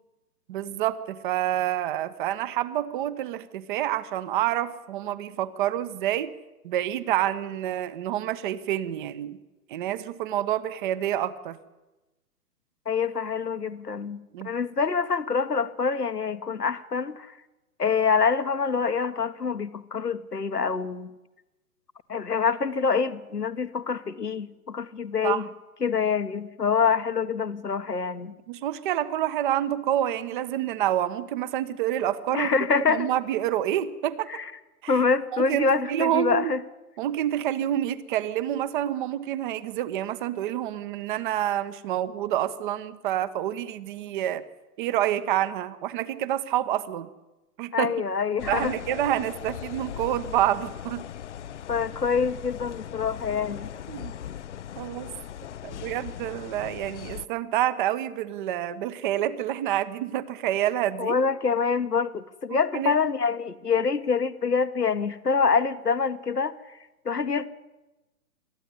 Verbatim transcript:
بالظبط. ف... فانا حابة قوة الاختفاء عشان اعرف هما بيفكروا ازاي، بعيد عن ان هما شايفيني يعني. يعني عايز اشوف الموضوع بحيادية اكتر. هي فحلوة جدا بالنسبة لي. مثلا قراءة الأفكار يعني هيكون أحسن. إيه على الأقل فاهمة اللي هو ايه، هتعرفي هما بيفكروا ازاي بقى و... عارفة انتي اللي هو ايه الناس دي بتفكر في ايه، بتفكر فيكي ازاي صح. كده يعني. فهو حلو جدا بصراحة يعني. مش مشكلة، كل واحد عنده قوة يعني، لازم ننوع. ممكن مثلا انت تقري الافكار وتشوفي هما بيقروا ايه. بس وانتي ممكن بقى تكتبي تخليهم بقى. ممكن تخليهم يتكلموا مثلا. هما ممكن هيجذبوا يعني، مثلا تقولي لهم ان انا مش موجودة اصلا، ف... فقولي لي دي ايه رأيك عنها، واحنا كده كده اصحاب اصلا. ايوه فاحنا ايوه. كده هنستفيد من قوة بعض. فكويس جدا بصراحة يعني. خلاص. بجد ال- يعني استمتعت قوي بال... بالخيالات اللي احنا قاعدين نتخيلها دي. وانا كمان برضه، بس بجد ربنا فعلا يعني يا ريت يا ريت بجد يعني يخترعوا آلة زمن كده الواحد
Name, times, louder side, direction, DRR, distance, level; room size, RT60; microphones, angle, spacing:
voice 1, 0.5-6.3 6.6-9.4 9.7-11.6 14.3-14.5 25.2-25.5 28.5-32.5 32.9-34.3 34.8-34.9 35.3-36.6 37.0-44.4 44.8-47.1 47.6-48.0 48.5-51.1 53.9-54.2 54.7-55.1 55.6-61.2 62.5-62.9, right 12 dB, 30° right, 15 dB, 1.2 m, -28 dB
voice 2, 12.8-14.2 14.4-17.3 17.8-21.1 22.1-25.5 25.8-28.3 32.3-33.1 34.3-34.4 34.9-36.6 47.7-48.7 51.7-53.7 61.0-66.5 67.0-67.5, left 5 dB, 80° left, 12 dB, 1.7 m, -26 dB
sound 1, 48.4-57.3, left 10 dB, 50° left, 0.7 m, -39 dB
26.5 x 14.0 x 9.7 m, 1.1 s
figure-of-eight pair, 125°, 47 cm